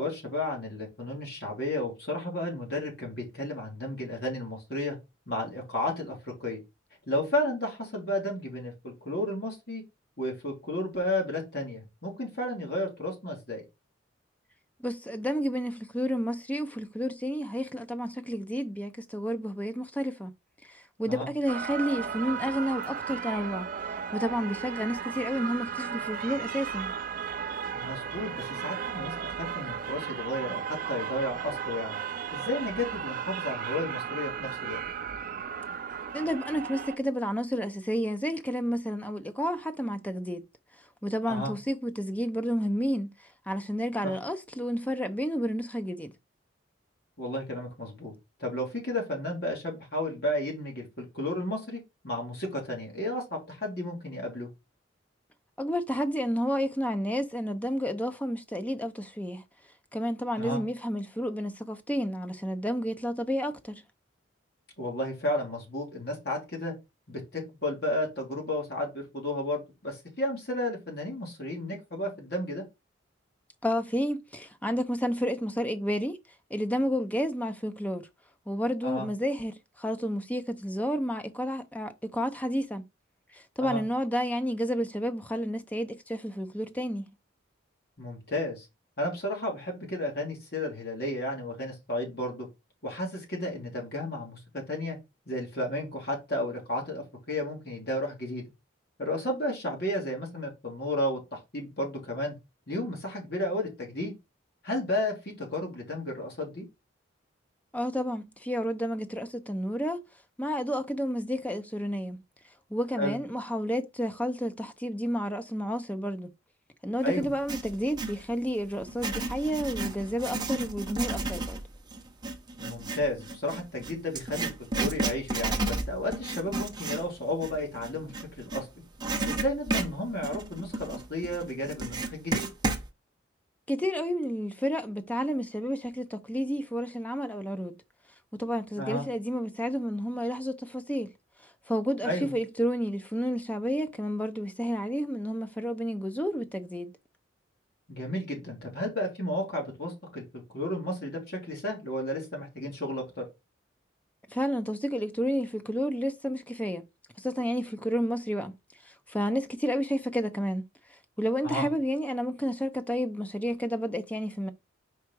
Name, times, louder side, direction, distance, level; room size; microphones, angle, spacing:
voice 1, 0.0-5.0 5.3-6.6 7.1-9.8 10.2-13.6 21.1-21.3 27.7-32.0 32.3-34.8 41.3-41.5 44.0-44.1 47.2-48.1 48.4-54.5 60.4-60.6 64.8-66.7 67.1-72.7 78.8-79.1 83.6-83.8 88.0-88.7 89.0-92.5 92.8-95.0 95.3-98.4 99.0-102.4 102.7-104.1 104.6-106.6 113.0-113.2 117.0-117.3 122.6-124.5 124.8-128.7 129.3-132.5 138.8-139.1 142.0-142.3 147.9-153.2 161.4-161.7, left 1 dB, 55° left, 2.7 m, -32 dB
voice 2, 14.8-20.3 20.6-26.9 36.1-40.5 41.0-43.1 43.5-46.1 55.6-59.4 59.9-63.8 73.6-76.2 76.5-78.1 78.5-82.8 83.3-87.1 107.7-110.0 110.4-112.2 112.7-116.3 116.8-121.6 133.7-137.8 138.3-141.1 141.4-146.9 154.3-156.8 157.2-158.6 158.8-160.6 161.2-164.5, equal, 10° left, 0.6 m, -31 dB
sound 1, 21.5-37.0, right 7 dB, 45° right, 0.4 m, -35 dB
Writing, 117.2-118.2 118.8-128.6 129.0-132.9, right 2 dB, 20° right, 0.9 m, -32 dB
5.0 x 4.8 x 4.5 m
head